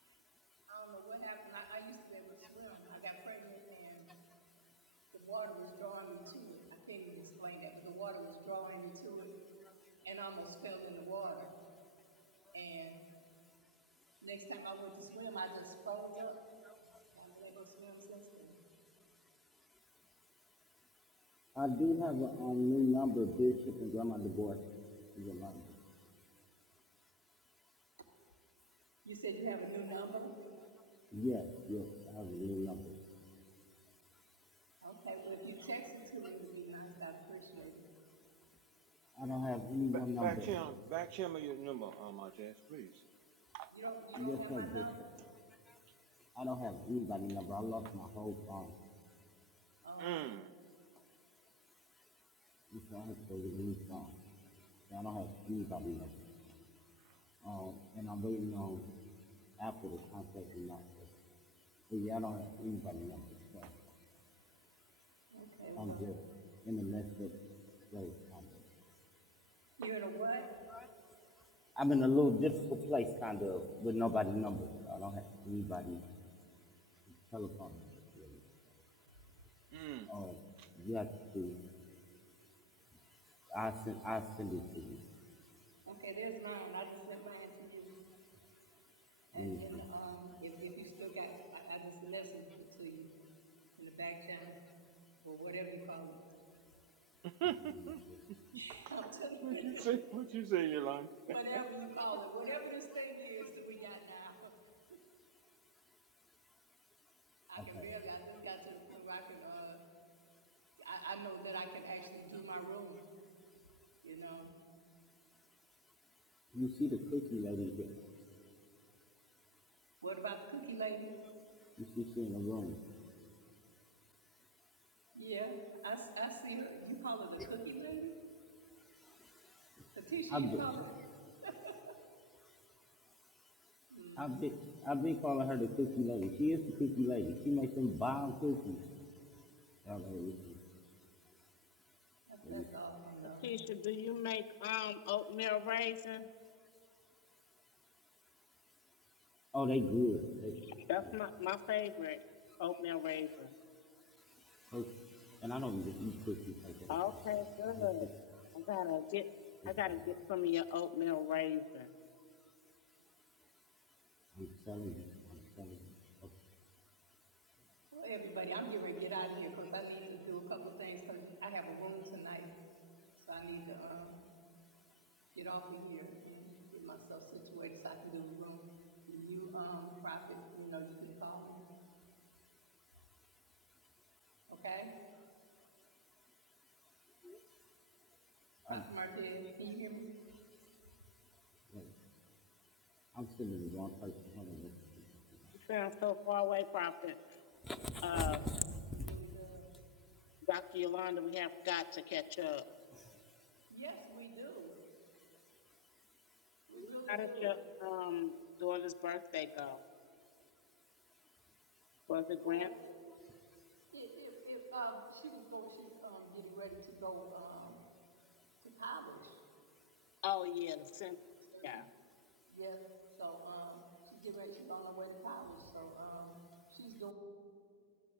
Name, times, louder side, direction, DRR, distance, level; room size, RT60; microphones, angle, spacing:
voice 1, 0.7-4.1 5.2-9.3 10.0-11.5 12.5-13.0 14.2-16.4 17.1-18.5 29.0-30.5 34.8-37.9 43.7-45.1 49.8-50.3 65.3-66.0 69.8-70.6 79.1-79.5 85.8-87.9 89.3-93.1 93.8-94.6 95.2-96.2 98.5-99.8 101.3-104.5 107.5-109.8 110.8-113.0 114.0-114.5 120.0-121.1 125.1-125.6 125.8-128.1 129.9-130.9 131.4-131.9 133.9-134.3 142.3-143.5 167.9-172.5 173.3-174.2 175.4-178.6 179.1-181.6 184.5-184.9 188.7-190.1 193.8-194.1 198.1-198.6 198.9-199.7 203.7-204.7 206.7-207.5 212.4-213.0 213.9-217.8 218.8-219.4 221.5-221.8 222.5-222.8 223.2-226.3 226.7-227.1, right 4 dB, 75° right, 6 dB, 0.8 m, -45 dB
voice 2, 21.6-24.6 25.2-25.7 31.1-32.8 39.2-40.5 44.2-44.8 46.4-48.7 52.7-54.1 54.9-56.1 57.4-58.8 59.6-61.1 61.9-63.2 63.5-63.7 65.8-66.1 66.6-67.3 67.9-68.5 71.8-76.0 77.3-77.9 78.2-78.4 80.1-80.4 80.8-81.1 81.3-81.5 83.5-85.0 89.3-89.8 97.8-97.9 107.6-107.9 116.5-117.9 121.8-122.8 130.3-130.6 134.2-134.5 134.8-138.8 139.8-140.5 142.4-142.6 149.5-150.6 154.7-154.9 155.4-157.0 157.8-157.9 159.8-159.9 164.4-165.1 165.6-165.8 187.2-187.4 188.7-188.8 191.7-191.9 193.1-194.7 197.6-199.2 206.7-206.9, left 2 dB, ahead, 2 dB, 0.7 m, -38 dB
voice 3, 39.9-42.9 43.5-43.7 50.0-50.5 63.6-63.7 79.7-80.1 80.6-80.7 97.2-98.0 98.3-98.4 98.9-101.6, right 12 dB, 45° right, 20 dB, 0.3 m, -40 dB
voice 4, 143.4-146.3 150.9-152.2 152.6-153.5 156.9-158.1 158.5-159.2 159.7-161.9 195.7-197.2 198.0-198.4 200.5-202.6 207.1-208.3 208.6-209.8 212.1-212.7 220.2-221.2 221.6-221.9, left 12 dB, 55° left, 12 dB, 0.3 m, -37 dB
12.5 x 6.7 x 9.6 m, 2.5 s
figure-of-eight pair, 90°, 0 cm